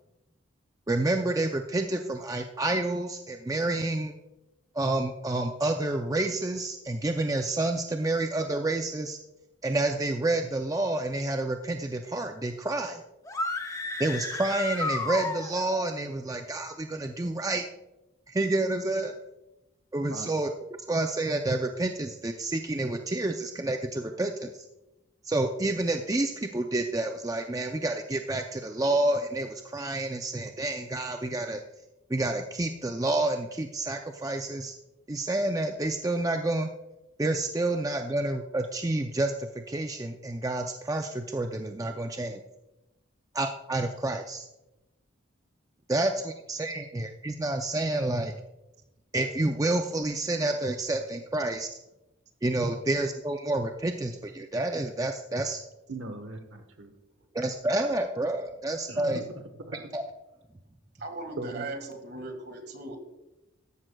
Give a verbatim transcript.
Remember, they repented from idols and marrying um, um, other races and giving their sons to marry other races. And as they read the law and they had a repentative heart, they cried. They was crying and they read the law and they was like, God, we're going to do right. You get what I'm saying? It was so, that's why I say that that repentance, that seeking it with tears is connected to repentance. So even if these people did that, it was like, man, we got to get back to the law. And they was crying and saying, dang, God, we got to we got to keep the law and keep sacrifices. He's saying that they still not going, they're still not going to achieve justification, and God's posture toward them is not going to change outside of Christ. That's what he's saying here. He's not saying like, if you willfully sin after accepting Christ, you know, there's no more repentance for you. That is, that's, that's, no, that's not true. That's bad, bro. That's like. I wanted to add something real quick too.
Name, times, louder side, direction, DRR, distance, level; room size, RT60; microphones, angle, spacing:
voice 1, 0.9-4.1 4.7-9.2 9.6-13.0 14.0-17.7 18.3-19.1 19.9-24.7 25.2-31.6 32.1-34.7 35.1-36.7 37.2-42.4 43.3-44.5 45.9-48.3 49.1-51.7 52.4-55.6 57.3-59.2 59.9-60.0, right 2 dB, 15° right, 5 dB, 0.4 m, -29 dB
sound 1, 13.2-15.9, left 2 dB, 15° left, 0.8 m, -32 dB
voice 2, 55.9-56.9 58.9-59.9 61.4-61.6, right 2 dB, 70° right, 7 dB, 1.0 m, -39 dB
voice 3, 61.0-63.0, right 2 dB, 50° right, 6 dB, 1.7 m, -38 dB
14.0 x 11.0 x 2.3 m, 0.96 s
head